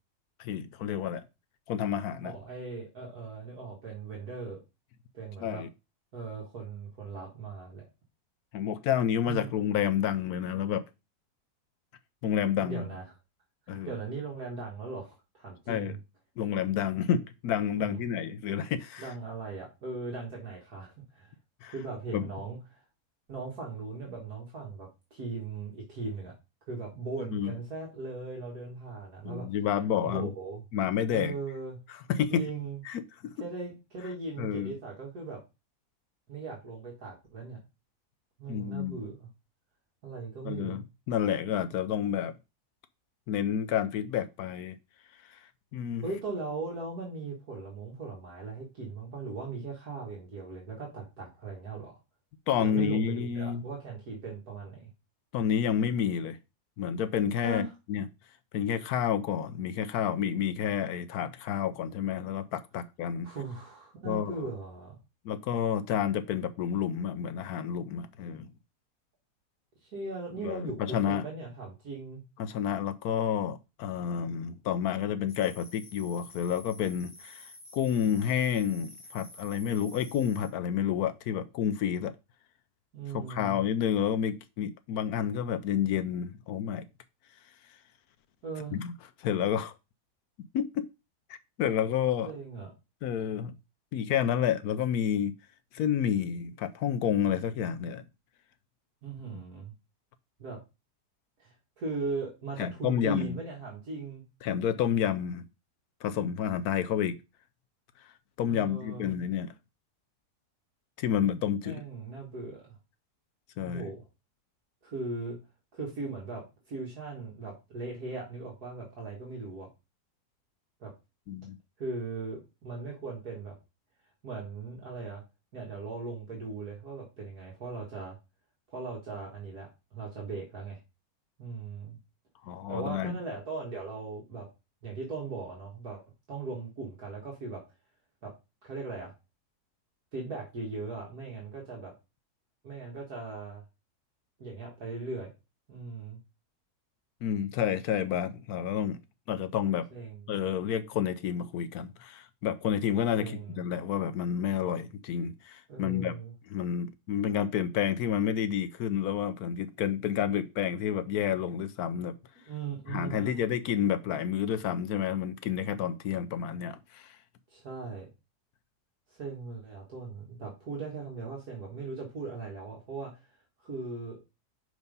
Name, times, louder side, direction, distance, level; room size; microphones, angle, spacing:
voice 1, 0.4-1.2 1.7-2.3 5.4-5.7 8.5-10.8 12.2-12.9 13.7-13.9 15.7-15.9 16.4-19.1 21.6-21.7 22.1-22.3 27.3-27.5 29.2-30.3 30.7-31.3 31.9-32.4 32.8-33.3 34.4-34.7 38.5-39.0 40.4-42.3 43.3-44.8 45.3-45.4 45.7-46.0 52.5-53.6 55.3-56.4 56.8-58.0 58.5-63.3 64.0-64.3 65.2-68.5 70.4-71.2 72.4-82.1 83.1-86.9 88.7-88.9 89.2-89.7 90.5-90.9 91.6-92.3 93.0-93.5 93.9-95.3 95.7-98.0 102.6-103.4 104.4-105.4 106.0-107.2 108.4-109.5 111.0-111.8 113.6-113.8 121.3-121.6 132.4-133.2 147.2-149.0 149.3-149.9 150.3-156.1 156.5-162.1 162.9-167.2, left 9 dB, 75° left, 1.1 m, -30 dB
voice 2, 2.2-4.6 5.1-5.6 6.1-7.8 9.2-9.5 12.6-13.1 13.9-16.0 17.8-18.0 19.0-21.3 21.7-22.8 23.3-26.3 26.7-29.5 30.0-30.6 31.1-31.8 32.3-32.8 33.4-35.4 36.3-37.6 38.4-39.3 40.0-40.8 46.0-52.0 52.6-54.9 57.4-57.7 63.2-65.0 69.8-72.2 82.9-83.6 88.4-88.8 92.2-92.7 99.0-99.7 100.4-100.6 101.4-104.2 108.5-109.1 111.6-112.8 113.6-114.1 114.8-115.4 115.7-119.7 120.8-120.9 121.8-123.5 124.2-125.2 125.5-128.2 128.7-130.8 131.4-132.0 132.7-134.5 134.8-136.0 136.3-137.6 138.2-138.3 138.6-139.1 140.1-141.9 142.6-143.6 144.4-145.3 145.7-146.2 149.9-150.2 153.1-153.5 155.7-156.3 162.4-163.4 167.5-168.1 169.1-173.3 173.6-174.2, right 4 dB, 70° right, 2.1 m, -39 dB
iphone feedback, 75.3-80.5, left 2 dB, 60° left, 2.2 m, -50 dB
5.4 x 4.7 x 5.3 m
omnidirectional pair, 1.7 m